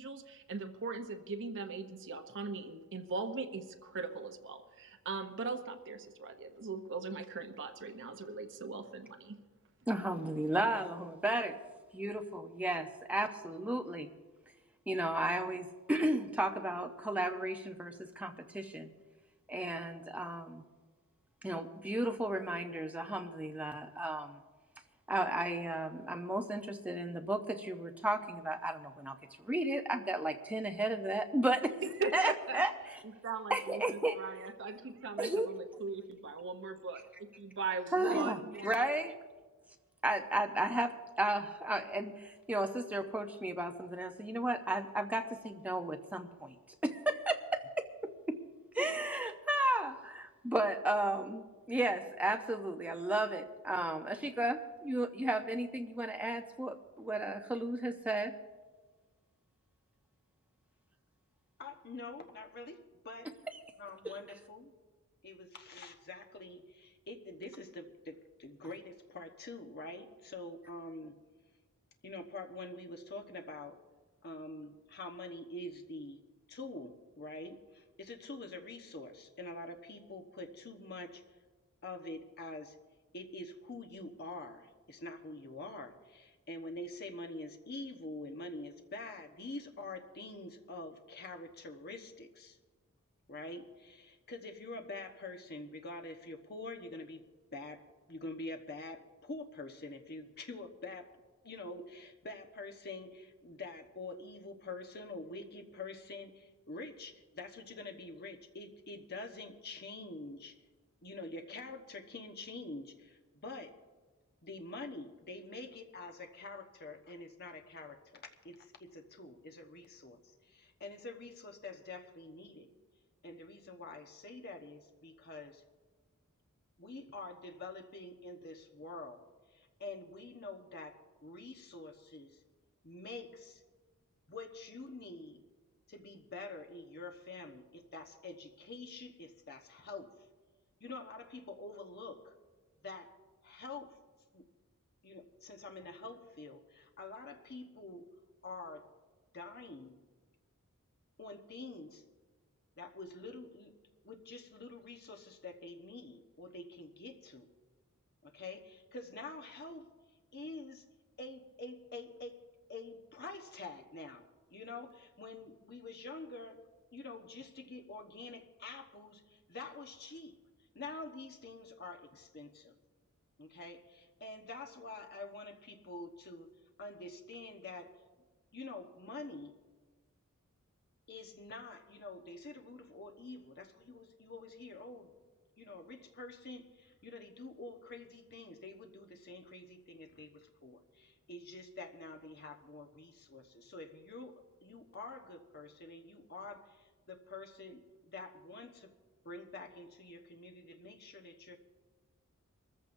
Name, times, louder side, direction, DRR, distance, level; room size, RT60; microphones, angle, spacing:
voice 1, 0.0-9.4 31.8-32.6 33.0-39.0, right 4 dB, 55° right, 8 dB, 0.8 m, -40 dB
voice 2, 9.9-11.6 11.9-14.1 14.9-18.9 19.5-20.6 21.4-24.4 25.1-31.8 32.1-32.7 33.5-34.2 35.2-35.5 37.9-39.2 40.0-46.6 46.8-48.4 48.7-51.4 51.7-58.3, right 1 dB, 5° right, 5 dB, 0.8 m, -34 dB
voice 3, 61.6-63.4 63.8-64.7 65.2-71.2 72.0-73.8 74.2-81.4 81.8-82.8 83.1-92.6 93.3-97.3 97.5-101.2 101.4-110.6 111.0-113.8 114.4-122.7 123.2-125.6 126.8-129.2 129.5-132.4 132.8-133.6 134.3-135.4 135.9-140.3 140.8-142.3 142.8-144.0 144.3-144.4 145.0-148.1 148.4-148.9 149.3-150.0 151.2-152.0 152.8-153.7 154.0-157.5 158.2-159.9 160.3-160.8 161.2-166.6 166.9-170.4 170.7-172.7 173.4-178.0 178.5-179.6 181.1-185.2 185.6-198.9 199.2-201.6, left 2 dB, 45° left, 4 dB, 1.1 m, -47 dB
25.0 x 14.0 x 2.6 m, 1.3 s
head